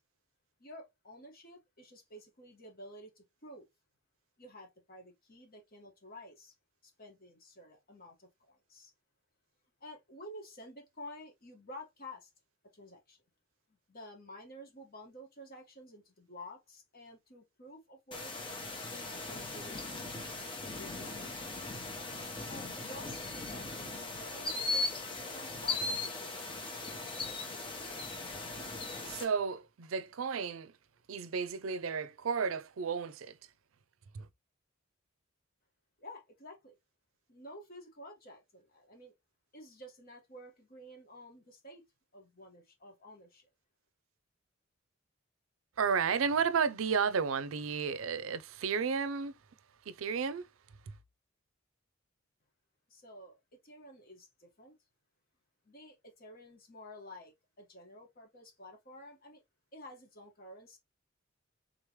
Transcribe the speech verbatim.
Your ownership is just basically the ability to prove you have the private key that can authorize spending certain amount of coins. And when you send Bitcoin, you broadcast a transaction. The miners will bundle transactions into the blocks, and through proof of work, So the coin is basically the record of who owns it. yeah, exactly. No physical objects in that. I mean, it's just a network agreeing on the state of ownership. Of ownership. All right, and what about the other one, the uh, Ethereum? Ethereum? So Ethereum is different. The Ethereum's more like a general purpose platform. I mean, it has its own currency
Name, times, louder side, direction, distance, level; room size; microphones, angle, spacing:
voice 1, 0.6-3.7 4.4-6.5 6.8-8.9 9.8-12.3 12.7-13.2 13.7-18.3 18.9-20.1 20.6-21.6 22.5-26.5 36.0-36.8 37.3-39.1 39.5-41.8 42.1-43.5 52.9-54.7 55.6-59.4 59.7-60.8, left 1 dB, 45° left, 1.5 m, -51 dB
sound 1, 18.1-29.2, left 3 dB, 25° left, 1.0 m, -38 dB
voice 2, 29.1-30.7 31.1-33.4 34.1-34.3 45.8-49.3 49.9-50.5, right 6 dB, 85° right, 0.5 m, -32 dB
3.9 x 3.2 x 3.0 m
head